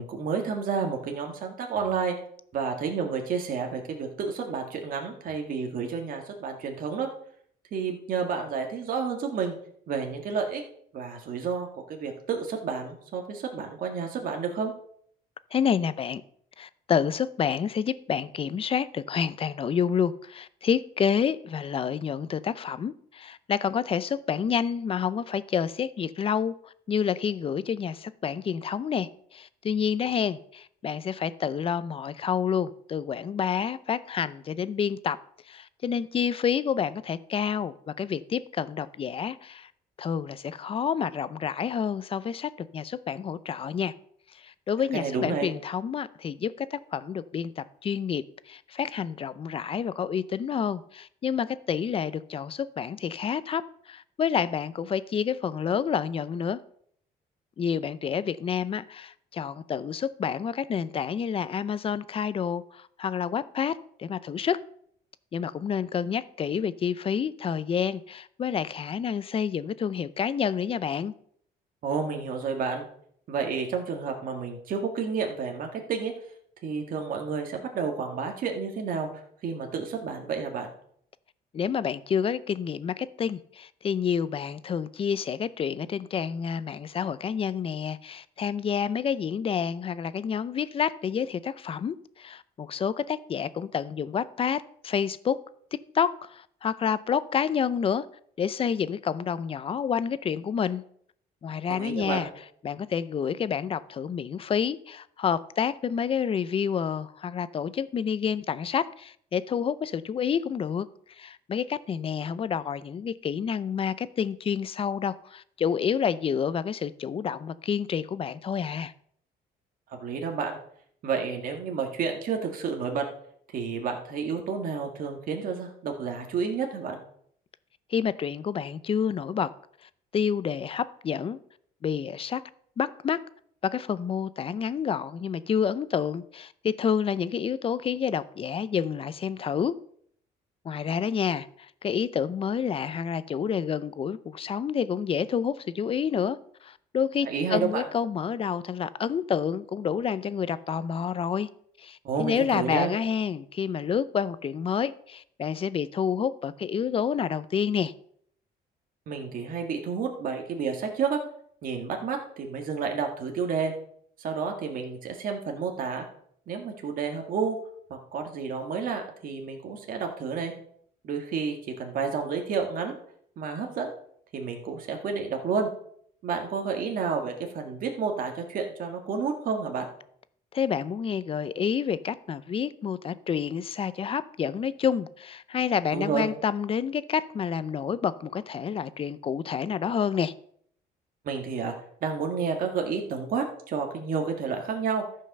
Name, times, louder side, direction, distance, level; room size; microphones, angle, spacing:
voice 1, 0.0-2.2 2.5-7.1 7.7-9.5 9.9-10.6 10.9-14.7 44.9-45.5 71.8-72.8 73.3-76.1 76.6-79.1 79.4-80.7 101.7-102.3 119.9-120.6 121.0-123.1 123.5-127.0 147.3-147.8 152.0-152.9 159.1-161.2 161.6-163.7 164.2-166.0 166.5-167.6 167.9-170.5 171.0-172.9 173.4-173.9 174.3-175.7 176.2-179.9 185.9-186.3 191.2-191.7 192.0-195.0, right 5 dB, 60° right, 1.9 m, -30 dB
voice 2, 15.5-16.2 16.6-35.2 35.5-39.7 40.0-43.9 44.4-56.6 57.6-64.6 65.3-71.1 81.5-95.4 95.9-98.1 98.4-100.8 101.4-102.3 102.6-110.9 111.2-118.9 127.9-129.5 130.1-131.4 131.8-132.4 132.8-133.2 133.6-139.8 140.6-151.5 151.8-157.9 180.5-190.3, left 7 dB, 35° left, 0.6 m, -29 dB
13.5 x 5.5 x 6.7 m
cardioid pair, 145°, 16 cm